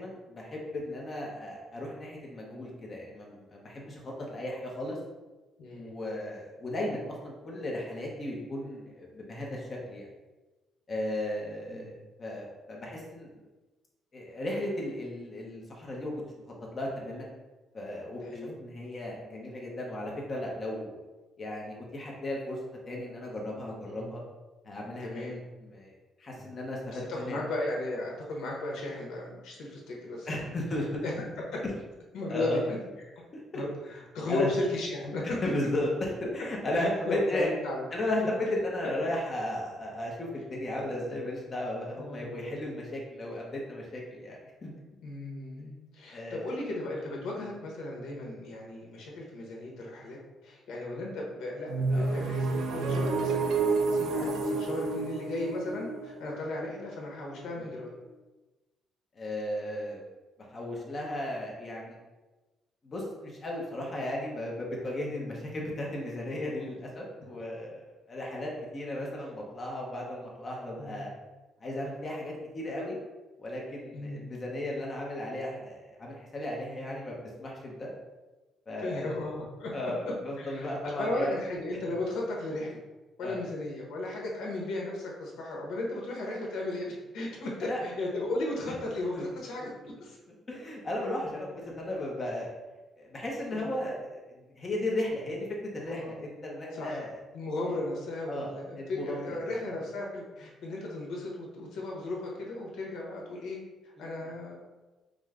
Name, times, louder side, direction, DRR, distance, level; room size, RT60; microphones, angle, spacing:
voice 1, 0.0-5.0 5.8-10.1 10.9-11.9 12.2-13.3 14.1-16.2 16.7-17.3 17.7-21.0 21.4-22.6 22.9-24.2 24.6-25.9 26.2-27.4 30.3-31.0 32.3-32.6 33.3-33.4 34.3-34.5 35.4-37.5 37.9-44.7 46.1-46.5 47.4-47.5 51.9-52.2 57.6-57.7 59.1-60.0 60.4-62.0 62.8-71.1 71.6-73.0 73.4-77.1 77.4-77.9 78.7-79.3 79.7-81.3 83.2-83.4 87.6-87.8 89.0-89.3 90.5-92.5 93.0-95.5 95.7-97.2 97.7-97.8 98.3-98.5 98.8-99.4 104.0-104.1, left 1 dB, 25° left, -2 dB, 0.7 m, -35 dB
voice 2, 5.6-5.9 11.7-11.9 18.2-18.6 23.9-24.1 25.0-25.4 26.3-26.5 26.9-30.5 31.0-31.1 31.5-31.6 32.1-32.8 33.5-35.2 36.7-37.9 42.0-42.4 45.0-50.2 50.4-57.9 70.8-71.0 73.9-74.2 78.8-79.7 80.4-82.8 83.2-89.7 90.0-90.2 93.5-93.7 95.9-96.3 96.7-97.0 97.3-104.6, left 2 dB, 80° left, -2 dB, 1.1 m, -35 dB
sound 1, 51.7-57.4, right 3 dB, 70° right, 0.4 m, -30 dB
4.9 x 2.1 x 3.6 m, 1.2 s
cardioid pair, 170°, 0 cm